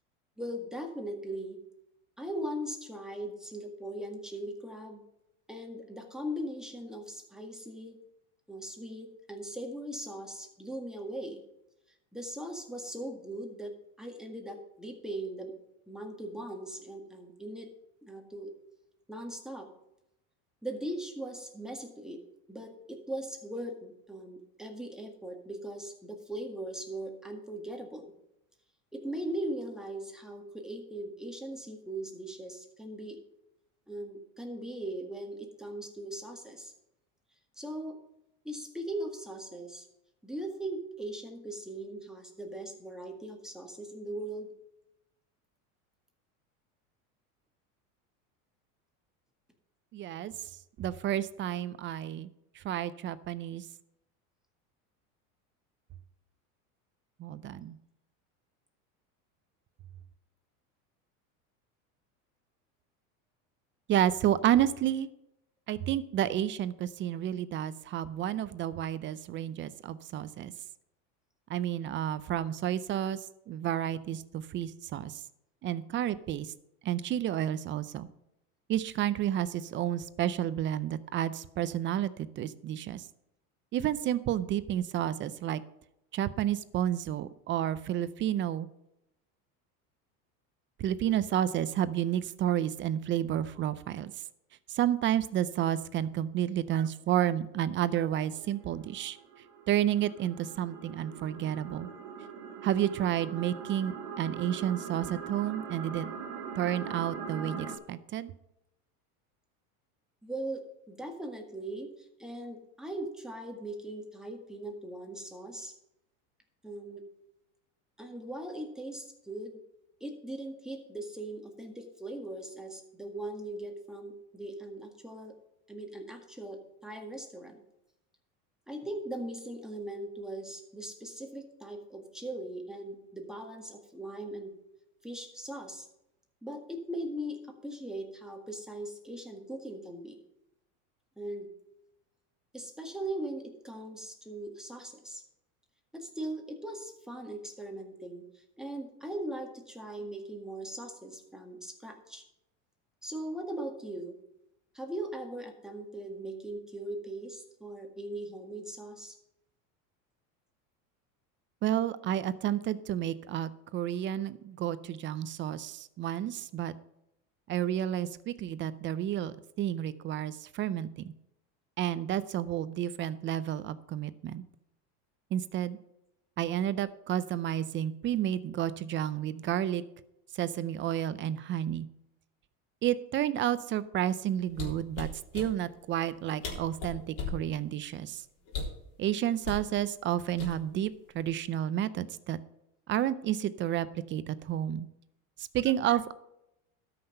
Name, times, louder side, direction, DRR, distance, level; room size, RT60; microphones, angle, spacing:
voice 1, 0.4-1.6 2.2-5.0 5.5-8.0 8.5-11.4 12.1-15.5 15.9-17.7 18.0-18.5 19.1-19.7 20.6-22.2 22.5-28.1 28.9-33.2 33.9-36.7 37.6-38.0 38.4-39.9 40.2-44.5 110.2-115.7 116.6-117.1 118.0-119.6 120.0-125.4 125.7-127.6 128.7-134.5 135.0-135.9 136.4-140.2 141.2-141.5 142.5-145.2 145.9-152.2 153.0-154.2 154.7-159.2, right 1 dB, ahead, 2 dB, 1.8 m, -40 dB
voice 2, 49.9-50.3 50.8-52.3 52.6-53.7 57.2-57.8 63.9-65.1 65.7-70.5 71.5-73.2 73.5-75.2 75.6-76.5 76.8-78.1 78.7-83.0 83.7-85.6 86.1-88.7 90.8-94.1 94.7-99.2 99.7-101.9 102.6-106.1 106.6-108.3 161.6-166.7 167.5-171.1 171.8-174.4 175.3-175.8 176.4-179.8 180.3-181.9 182.8-185.1 185.3-188.2 189.0-192.4 192.9-194.9 195.4-196.1, right 11 dB, 30° right, 16 dB, 0.5 m, -31 dB
sound 1, 96.5-96.7 97.6-107.8, right 6 dB, 55° right, 1.9 m, -42 dB
sound 2, 184.5-185.5 186.2-186.3 186.4-187.4 188.5-188.8 189.4-189.7 190.4-190.8 191.2-191.5, left 3 dB, 45° left, 3.6 m, -36 dB
13.0 x 5.9 x 5.3 m, 0.84 s
supercardioid pair, 125°, 44 cm